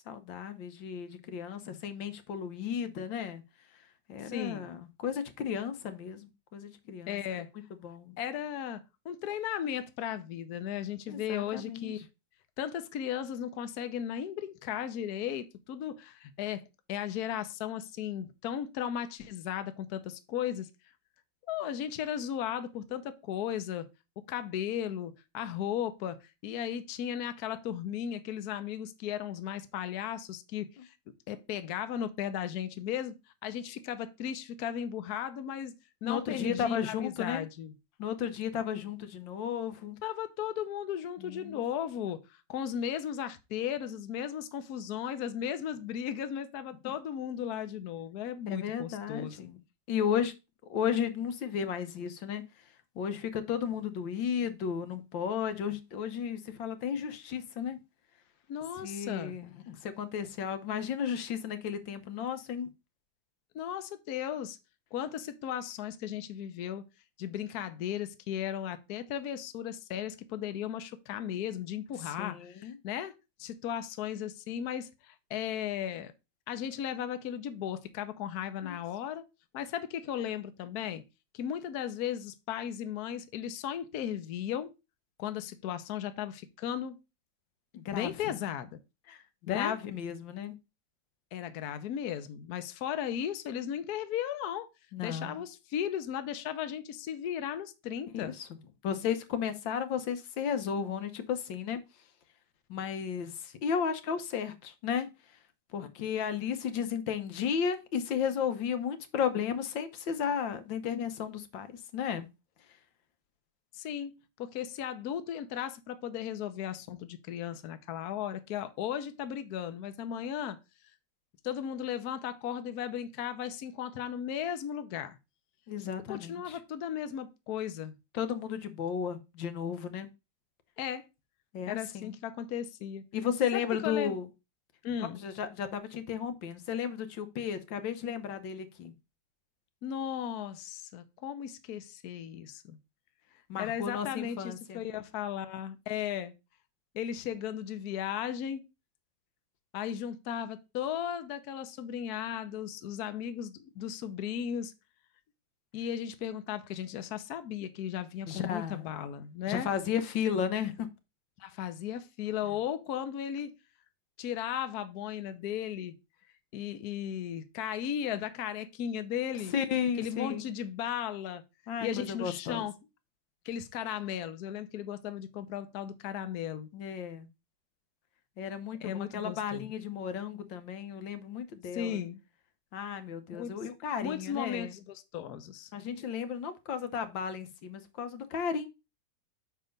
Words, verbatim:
saudáveis de, de criança, sem mente poluída, né? Sim. Era coisa de criança mesmo, coisa de criança, era É, muito bom. era um treinamento para a vida, né? A gente vê hoje que Exatamente. tantas crianças não conseguem nem brincar direito, tudo é, é a geração assim tão traumatizada com tantas coisas. Pô, a gente era zoado por tanta coisa, o cabelo, a roupa, e aí tinha, né, aquela turminha, aqueles amigos que eram os mais palhaços, que é, pegava no pé da gente mesmo, a gente ficava triste, ficava emburrado, mas No não outro dia estava perdia a junto, né? amizade. No outro dia estava junto de novo. Tava todo mundo junto de Isso. novo, com os mesmos arteiros, as mesmas confusões, as mesmas brigas, mas estava todo mundo lá de novo. É É muito gostoso. verdade. E hoje, hoje não se vê mais isso, né? Hoje fica todo mundo doído, não pode. Hoje, hoje se fala até em justiça, né? Nossa, Se, se acontecer algo, imagina a justiça naquele tempo. Nossa, hein? nossa Deus, quantas situações que a gente viveu de brincadeiras que eram até travessuras sérias que poderiam machucar mesmo, de empurrar, Sim. né? Situações assim, mas é, a gente levava aquilo de boa, ficava com raiva na Isso. hora, mas sabe o que que eu lembro também? Que muitas das vezes os pais e mães, eles só interviam quando a situação já estava ficando bem Grave. pesada, né? Grave mesmo, né? Era grave mesmo. Mas fora isso, eles não interviam, não. Deixavam Não. os filhos lá, deixava a gente se virar nos trinta. Isso. Vocês que começaram, vocês que se resolvam, né? Tipo assim, né? Mas, e eu acho que é o certo, né? Porque ali se desentendia e se resolvia muitos problemas sem precisar da intervenção dos pais, né? Sim, porque se adulto entrasse para poder resolver assunto de criança naquela hora, que ó, hoje está brigando, mas amanhã todo mundo levanta, acorda e vai brincar, vai se encontrar no mesmo lugar. Continuava Exatamente. tudo a mesma coisa. Todo mundo de boa, de novo, né? É, É era assim assim. que acontecia. E você Sabe o que lembra que eu lembro? do. Ó, Hum, Já já estava te interrompendo. Você lembra do tio Pedro? Acabei de lembrar dele aqui. nossa, como esquecer isso? Era Marcou nossa exatamente isso que eu infância. ia falar. É, ele chegando de viagem. Aí juntava toda aquela sobrinhada, os, os amigos do- dos sobrinhos, e a gente perguntava, porque a gente já sabia que já vinha com muita Já, bala, já né? fazia fila, né? Já fazia fila, ou quando ele tirava a boina dele e, e caía da carequinha dele, Sim, aquele monte sim. de bala, e Ai, a coisa gente no gostosa. chão, aqueles caramelos. Eu lembro que ele gostava de comprar o tal do caramelo. É, era muito É bom. muito Aquela gostoso. balinha de morango também, eu lembro muito dela. Sim, Ai, meu Deus. E o muitos, muitos carinho, momentos né? gostosos. A gente lembra não por causa da bala em si, mas por causa do carinho.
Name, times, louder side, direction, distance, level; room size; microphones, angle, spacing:
voice 1, 0.1-3.4 4.1-7.4 7.8-8.2 11.1-11.9 30.8-30.9 36.0-37.5 38.0-40.0 41.2-41.6 48.5-49.6 49.9-50.3 50.7-52.4 53.0-57.8 58.8-62.7 72.0-72.8 78.6-78.8 87.7-88.3 89.1-90.6 94.9-95.4 98.1-98.5 98.8-101.8 102.7-105.1 105.7-112.3 125.7-126.6 128.1-130.1 131.5-132.2 133.1-134.3 135.2-138.9 143.5-144.8 158.3-158.9 159.5-160.9 169.5-170.4 171.7-172.7 176.7-177.3 178.4-182.0 182.7-184.7 185.7-188.7, left 8 dB, 85° left, 1.6 m, -34 dB
voice 2, 4.2-4.7 7.1-7.5 8.2-8.8 9.0-12.1 12.6-16.6 16.9-20.7 21.5-23.9 24.3-30.9 31.3-33.1 33.4-35.7 36.0-37.7 40.0-42.2 42.5-49.4 58.5-59.3 63.5-64.6 64.9-66.8 67.2-73.1 73.4-76.1 76.5-79.2 79.5-81.0 81.3-84.7 85.2-87.0 87.9-88.7 89.5-89.8 91.3-94.7 95.0-98.3 113.7-120.6 121.4-125.2 126.1-127.9 130.8-131.0 131.7-133.0 133.5-134.1 134.8-135.2 139.8-142.8 143.6-146.3 146.9-148.6 149.7-154.7 155.7-159.7 161.4-163.5 164.2-165.9 166.5-169.5 170.0-171.4 171.8-172.7 173.4-176.7 178.8-179.7 181.7-182.2 183.3-183.5 184.0-185.7, left 9 dB, 65° left, 1.2 m, -36 dB
6.2 x 4.7 x 5.1 m
omnidirectional pair, 2.0 m